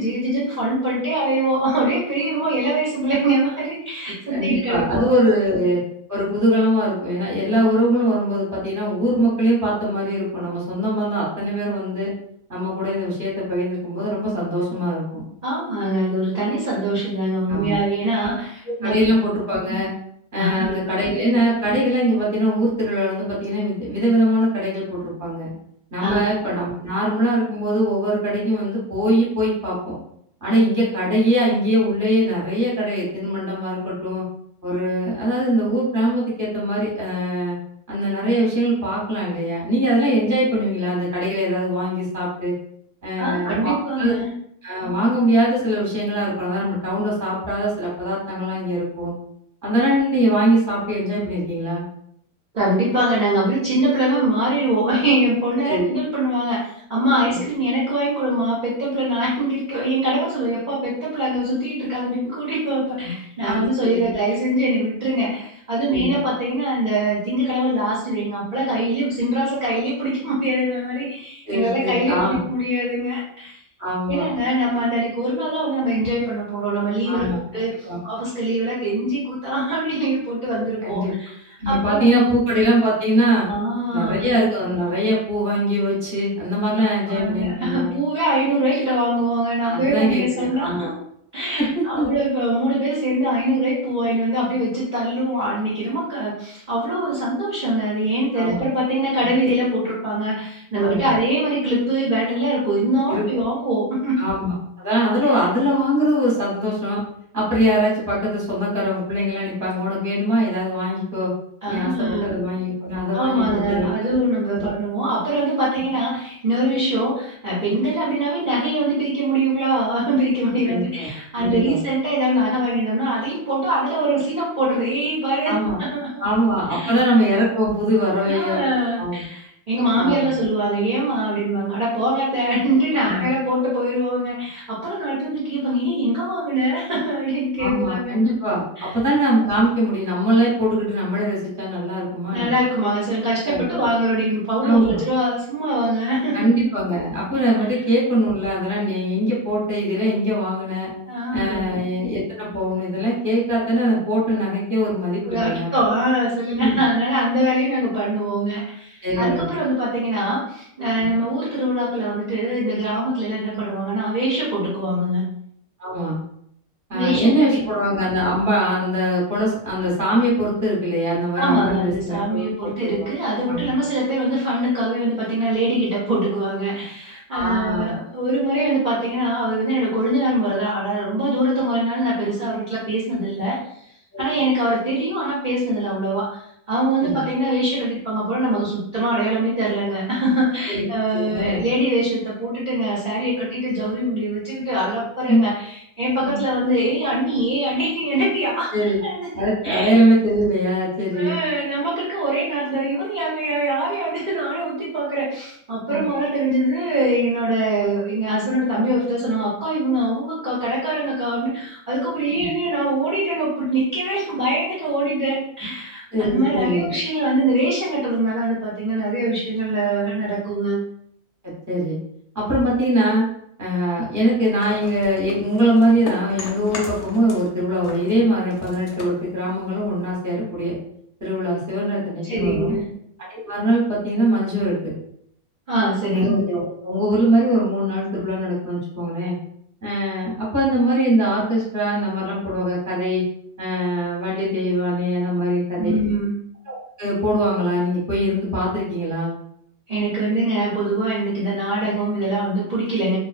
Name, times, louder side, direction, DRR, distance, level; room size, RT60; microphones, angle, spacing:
voice 1, 0.0-5.0 15.4-19.1 20.3-21.1 26.0-26.3 43.2-44.3 52.5-73.6 74.1-77.7 78.0-81.3 81.7-82.3 83.5-84.3 86.8-90.9 91.3-104.2 105.2-105.3 111.6-112.3 113.1-126.1 126.7-127.0 128.2-138.1 138.8-138.9 142.3-146.5 151.1-151.7 155.3-165.3 166.9-167.6 171.3-183.6 184.2-186.4 186.7-199.9 201.1-220.8 232.2-232.8 235.7-236.2 245.8-246.4 249.9-253.2, right 1 dB, 45° right, -8 dB, 0.6 m, -23 dB
voice 2, 4.3-5.8 6.1-12.1 12.5-15.3 17.5-17.7 18.8-19.9 20.3-25.5 25.9-30.0 30.4-34.2 34.6-37.5 37.9-42.5 43.0-44.2 44.6-49.1 49.6-51.8 55.6-55.9 57.3-57.4 63.4-64.1 65.9-66.1 71.5-72.4 73.8-74.3 77.0-77.4 77.8-78.0 80.8-81.1 81.6-83.5 83.9-87.9 89.6-90.9 91.5-92.1 98.3-98.6 100.8-101.1 103.1-103.2 104.2-107.0 107.3-111.3 111.7-113.9 114.5-114.7 120.7-121.1 121.3-121.8 125.5-125.8 126.2-128.6 129.0-129.2 129.9-130.3 133.0-133.2 137.6-142.5 143.5-143.7 144.6-145.0 146.3-150.9 151.3-155.7 156.6-156.8 159.0-159.5 161.0-161.1 165.8-166.2 166.9-173.1 173.4-173.7 177.3-177.9 184.1-184.2 187.0-187.2 190.7-191.6 195.3-195.4 196.2-196.4 198.7-199.0 199.3-201.4 205.9-206.1 212.3-212.5 216.1-216.9 221.7-222.0 222.3-223.2 223.6-230.8 231.2-232.7 233.3-234.9 236.1-239.3 239.8-243.2 243.6-246.0 247.0-249.3, equal, 15° right, -6 dB, 0.8 m, -22 dB
sound 1, 224.6-227.5 227.8-230.2, left 3 dB, 90° left, 1.1 m, -36 dB
2.4 x 2.3 x 2.4 m, 0.69 s
omnidirectional pair, 1.6 m